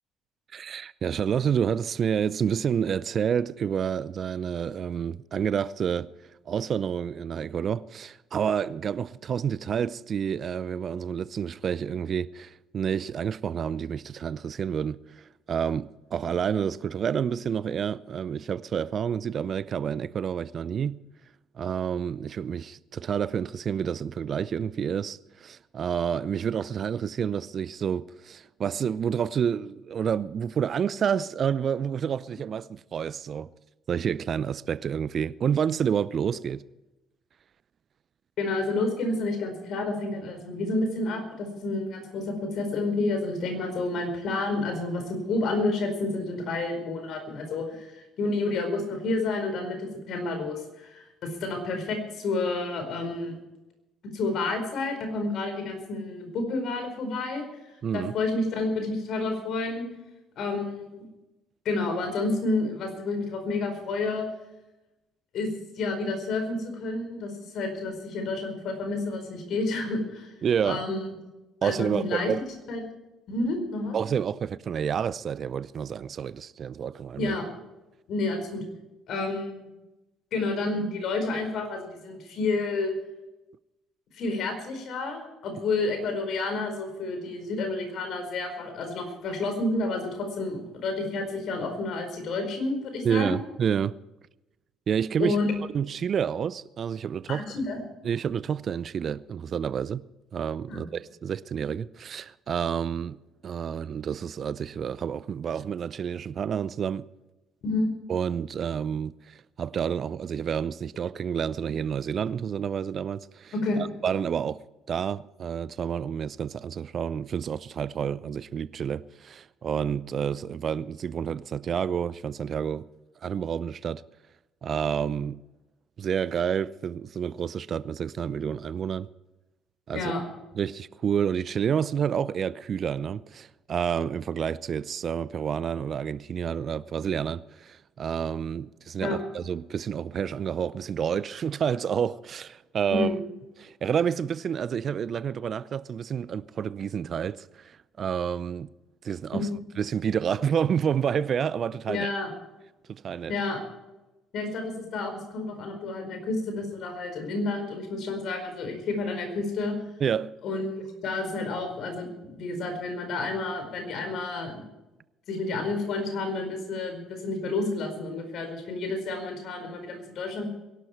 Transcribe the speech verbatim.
Ja, Charlotte, du hattest mir ja jetzt ein bisschen erzählt über deine ähm, angedachte Auswanderung nach Ecuador, aber gab noch tausend Details, die äh, wir bei unserem letzten Gespräch irgendwie nicht angesprochen haben, die mich total interessieren würden. Ähm, auch alleine das Kulturelle ein bisschen noch eher. Ähm, ich habe zwar Erfahrungen in Südamerika, aber in Ecuador war ich noch nie. Ähm, ich würde mich total dafür interessieren, wie das im Vergleich irgendwie ist. Äh, mich würde auch total interessieren, was dich so was, worauf du, oder wovor du Angst hast und wo- worauf du dich am meisten freust, so. Solche kleinen Aspekte irgendwie. Und wann es denn überhaupt losgeht. Genau, also losgehen ist noch nicht ganz klar. Das hängt halt alles von wie so ein bisschen ab. Das ist ein ganz großer Prozess irgendwie. Also ich denke mal so, mein Plan, also was so grob angeschätzt sind, sind in drei Monaten. Also Juni, Juli, August noch hier sein und dann Mitte September los. Das ist dann auch perfekt zur, ähm, zur Wahlzeit. Da kommen gerade die ganzen Buckelwale vorbei. Da freue ich Hm. mich dann, würde ich mich total drauf freuen. Ähm, genau, aber ansonsten, was, wo ich mich drauf mega freue, ist ja wieder surfen zu können. Das ist halt, was ich in Deutschland voll vermisse, was nicht geht. Ja. ähm, Außerdem Einfach die auch perfekt. Leichtigkeit. Mhm, nochmal? Außerdem auch perfekt von der Jahreszeit her, wollte ich nur sagen. Sorry, dass ich dir ins Wort gefallen bin. Ja, nee, alles gut. Ähm, genau, dann die Leute einfach, also die sind viel, viel herzlicher, obwohl Ecuadorianer so für die Südamerikaner sehr, ver- also noch verschlossen sind, aber sind trotzdem deutlich herzlicher und offener als die Deutschen, würde ich Ja, sagen. ja. Ja, ich kenne mich in Und, Chile aus. Also ich habe eine ach, Tochter. Chile. Ich habe eine Tochter in Chile, interessanterweise. Ähm, eine sechzehn-Jährige. Ähm, und das ist, als ich habe auch, war auch mit einer chilenischen Partnerin zusammen. Mhm. Und ähm, habe da dann auch, also ich, wir haben es nicht dort kennengelernt, sondern hier in Neuseeland interessanterweise damals. Äh, Okay. War dann aber auch da äh, zweimal, um mir das Ganze anzuschauen. Und finde es auch total toll. Also ich liebe Chile. Und äh, es war, sie wohnt halt in Santiago. Ich fand Santiago atemberaubende Stadt. Ähm, Sehr geil für so eine große Stadt mit sechs Komma fünf Millionen Einwohnern. Also Ja. richtig cool. Und die Chilenos sind halt auch eher kühler, ne? Ähm, im Vergleich zu jetzt, sagen wir, Peruanern oder Argentiniern oder Brasilianern. Ähm, die sind ja auch Ja. also ein bisschen europäisch angehaucht, ein bisschen deutsch teils auch. Ähm, Hm. Erinnert mich so ein bisschen, also ich habe lange darüber nachgedacht, so ein bisschen an Portugiesen teils. Ähm, Die sind auch so ein Mhm. bisschen biederer vom, vom Vibe her, aber total nett. Ja, Total nett. ja. Ja, ich glaube, das ist da auch, es kommt drauf an, ob du halt an der Küste bist oder halt im Inland. Und ich muss schon sagen, also ich lebe halt an der Küste Ja, und da ist halt auch, also wie gesagt, wenn man da einmal, wenn die einmal sich mit dir angefreundet haben, dann bist du, bist du nicht mehr losgelassen ungefähr. Also ich bin jedes Jahr momentan immer wieder ein bisschen in Deutschland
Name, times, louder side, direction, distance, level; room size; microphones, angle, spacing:
voice 1, 0.5-6.1 6.5-21.0 21.6-33.5 33.9-36.6 57.8-58.1 70.4-70.8 71.6-72.4 73.9-77.3 93.0-94.0 94.9-95.4 95.7-97.5 98.0-100.0 100.3-103.2 103.4-107.0 108.1-114.6 114.9-122.8 123.2-124.0 124.6-125.4 126.0-129.1 129.9-130.1 130.6-143.1 143.6-148.7 149.0-149.4 149.8-152.1 152.9-153.3 160.0-160.3, right 8 dB, 50° right, 0.6 m, -29 dB
voice 2, 38.4-53.4 54.1-59.8 60.4-60.9 61.6-64.3 65.3-65.5 65.7-70.3 70.6-71.1 71.6-72.8 73.3-74.0 77.2-77.4 78.1-78.6 79.1-79.7 80.3-82.9 84.1-93.4 95.2-95.6 97.3-97.8 100.7-100.9 107.6-107.9 113.5-113.8 129.9-130.2 139.0-139.2 142.9-143.2 149.3-149.6 151.9-152.3 153.3-153.6 154.3-159.7 160.4-164.6 165.3-170.5, left 3 dB, 60° left, 4.7 m, -30 dB
23.0 x 12.0 x 4.5 m
hypercardioid pair, 55°, 0 cm